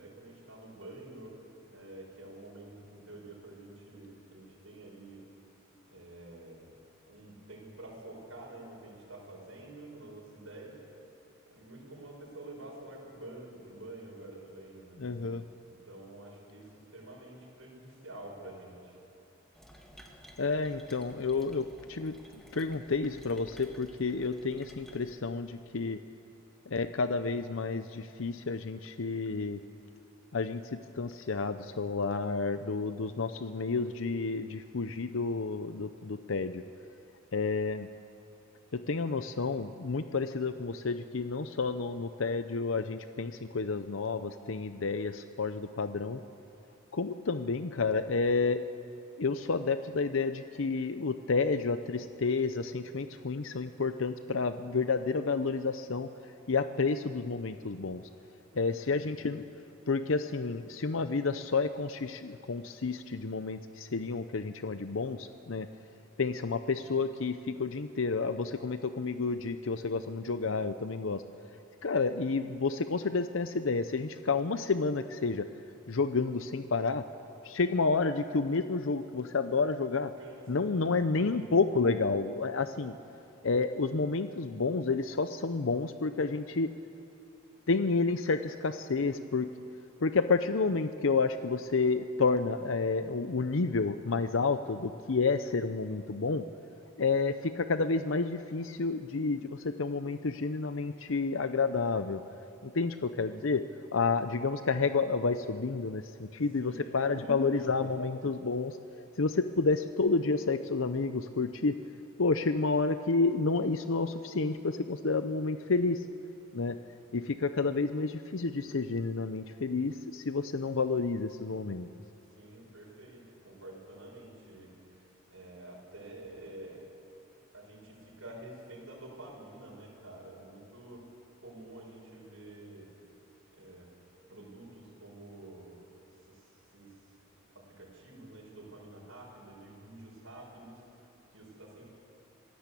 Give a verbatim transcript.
É que a gente está num banho, é, que é um momento, em teoria, para a gente, que a gente tem ali é, um tempo para focar, né, no que a gente está fazendo, nas nossas ideias, e muito como uma pessoa levar a falar com o banho, com o banho agora também. Né? Uhum. Então, acho que isso é extremamente prejudicial para a gente. É, então, eu, eu tive, perguntei isso para você porque eu tenho essa impressão de que é cada vez mais difícil a gente a gente se distanciar do celular, do, dos nossos meios de, de fugir do, do, do tédio. É, eu tenho a noção muito parecida com você de que não só no, no tédio a gente pensa em coisas novas, tem ideias fora do padrão, como também, cara, é, eu sou adepto da ideia de que o tédio, a tristeza, sentimentos ruins são importantes para a verdadeira valorização e apreço dos momentos bons. É, se a gente, porque assim, se uma vida só é consiste, consiste de momentos que seriam o que a gente chama de bons, né? Pensa, uma pessoa que fica o dia inteiro, você comentou comigo de que você gosta muito de jogar, eu também gosto. Cara, e você com certeza tem essa ideia, se a gente ficar uma semana que seja jogando sem parar, chega uma hora de que o mesmo jogo que você adora jogar não, não é nem um pouco legal. Assim, é, os momentos bons, eles só são bons porque a gente tem ele em certa escassez, porque, porque a partir do momento que eu acho que você torna é, o nível mais alto do que é ser um momento bom, é, fica cada vez mais difícil de, de você ter um momento genuinamente agradável. Entende o que eu quero dizer? Ah, digamos que a régua vai subindo nesse sentido e você para de valorizar momentos bons. Se você pudesse todo dia sair com seus amigos, curtir, pô, chega uma hora que não, isso não é o suficiente para ser considerado um momento feliz, né? E fica cada vez mais difícil de ser genuinamente feliz se você não valoriza esses momentos. Sim, perfeito, concordo plenamente. É, até é, a gente fica refém da dopamina, né, cara? É muito comum a gente ver é, produtos como esses, esses aplicativos, né, de dopamina rápida, de vídeos rápidos, que você está sempre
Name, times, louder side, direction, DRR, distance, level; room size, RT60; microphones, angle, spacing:
voice 1, 0.0-5.5 5.9-6.7 7.0-11.0 11.5-15.0 15.6-19.0 58.5-59.0 80.2-81.4 106.6-107.7 122.3-126.8 127.5-132.9 133.5-133.9 134.3-135.8 136.1-137.1 137.5-141.9, right 1 dB, 80° right, -3 dB, 6.3 m, -49 dB
voice 2, 15.0-15.4 20.4-22.2 22.5-26.0 26.7-29.6 30.3-36.6 37.3-37.9 38.7-46.2 46.9-48.7 49.2-56.1 56.5-58.0 58.6-59.4 59.9-65.7 66.2-71.2 71.8-75.5 75.9-77.0 77.4-80.1 80.5-82.9 83.4-86.7 87.7-89.6 90.0-96.4 97.0-102.2 102.6-103.6 103.9-111.8 112.2-116.0 116.5-116.8 117.1-121.9, left 4 dB, 70° left, 10 dB, 0.7 m, -30 dB
sound 1, 19.5-25.1, equal, ahead, 2.0 m, -54 dB
26.0 x 16.5 x 8.4 m, 2.7 s
head